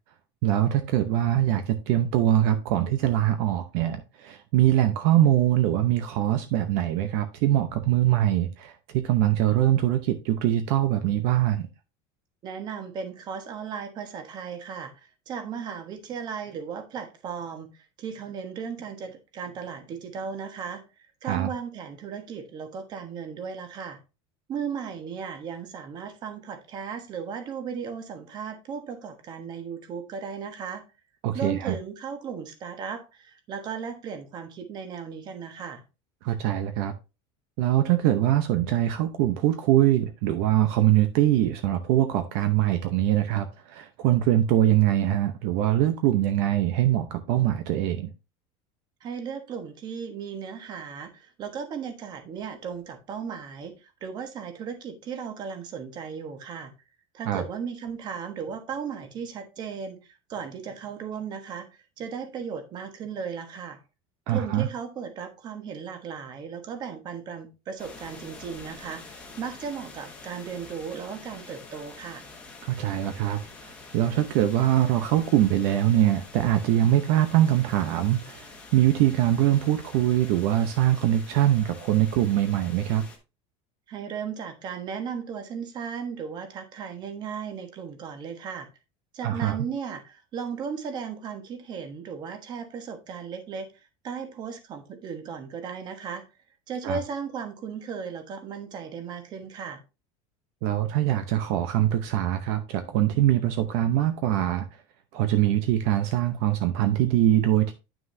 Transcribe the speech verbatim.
แล้วถ้าเกิดว่าอยากจะเตรียมตัวครับก่อนที่จะลาออกเนี่ยมีแหล่งข้อมูลหรือว่ามีคอร์สแบบไหนไหมครับที่เหมาะกับมือใหม่ที่กำลังจะเริ่มธุรกิจยุคดิจิทัลแบบนี้บ้างแนะนำเป็นคอร์สออนไลน์ภาษาไทยค่ะจากมหาวิทยาลัยหรือว่าแพลตฟอร์มที่เขาเน้นเรื่องการจัดการตลาดดิจิทัลนะคะการวางครับแผนธุรกิจแล้วก็การเงินด้วยละค่ะมือใหม่เนี่ยยังสามารถฟังพอดแคสต์หรือว่าดูวิดีโอสัมภาษณ์ผู้ประกอบการใน ยูทูบ ก็ได้นะคะโอเครวมถึงครับเข้ากลุ่มสตาร์ทอัพแล้วก็แลกเปลี่ยนความคิดในแนวนี้กันนะคะ เข้าใจแล้วครับแล้วถ้าเกิดว่าสนใจเข้ากลุ่มพูดคุยหรือว่าคอมมิวนิตีสำหรับผู้ประกอบการใหม่ตรงนี้นะครับควรเตรียมตัวยังไงฮะหรือว่าเลือกกลุ่มยังไงให้เหมาะกับเป้าหมายตัวเองให้เลือกกลุ่มที่มีเนื้อหาแล้วก็บรรยากาศเนี่ยตรงกับเป้าหมายหรือว่าสายธุรกิจที่เรากำลังสนใจอยู่ค่ะถ้าเกิดว่าครับ มีคำถามหรือว่าเป้าหมายที่ชัดเจนก่อนที่จะเข้าร่วมนะคะจะได้ประโยชน์มากขึ้นเลยละค่ะกลุ่มอะฮะที่เขาเปิดรับความเห็นหลากหลายแล้วก็แบ่งปันประประสบการณ์จริงๆนะคะมักจะเหมาะกับการเรียนรู้แล้วก็การเติบโตค่ะ เข้าใจแล้วครับแล้วถ้าเกิดว่าเราเข้ากลุ่มไปแล้วเนี่ยแต่อาจจะยังไม่กล้าตั้งคำถามมีวิธีการเริ่มพูดคุยหรือว่าสร้างคอนเน็กชันกับคนในกลุ่มใหม่ๆไหมครับให้เริ่มจากการแนะนำตัวสั้นๆ หรือว่าทักทายง่ายๆในกลุ่มก่อนเลยค่ะ จากอะฮะนั้นเนี่ยลองร่วมแสดงความคิดเห็นหรือว่าแชร์ประสบการณ์เล็กๆ ใต้โพสต์ของคนอื่นก่อนก็ได้นะคะ จะช่วยสร้างครับความคุ้นเคยแล้วก็มั่นใจได้มากขึ้นค่ะ แล้วถ้าอยากจะขอคำปรึกษาครับจากคนที่มีประสบการณ์มากกว่าพอจะมีวิธีการสร้างความสัมพันธ์ที่ดีโดย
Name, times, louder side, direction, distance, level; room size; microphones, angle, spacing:
voice 1, 0.4-11.7 21.2-21.5 31.2-31.8 36.2-36.9 37.6-48.1 57.3-57.4 64.3-64.7 72.6-83.0 89.2-89.6 96.8-97.0 100.6-104.7 105.1-107.7, right 12 dB, 60° right, 0.7 m, -23 dB
voice 2, 12.4-14.9 15.3-20.8 21.2-24.0 24.5-30.8 31.3-35.8 49.0-56.7 57.1-63.8 64.3-72.3 83.9-88.7 89.1-93.7 94.0-96.2 96.7-99.8, right 6 dB, 30° right, 1.2 m, -36 dB
sound 1, 67.8-83.2, left 3 dB, 10° left, 1.3 m, -46 dB
9.5 x 6.1 x 2.7 m
cardioid pair, 170°, 14 cm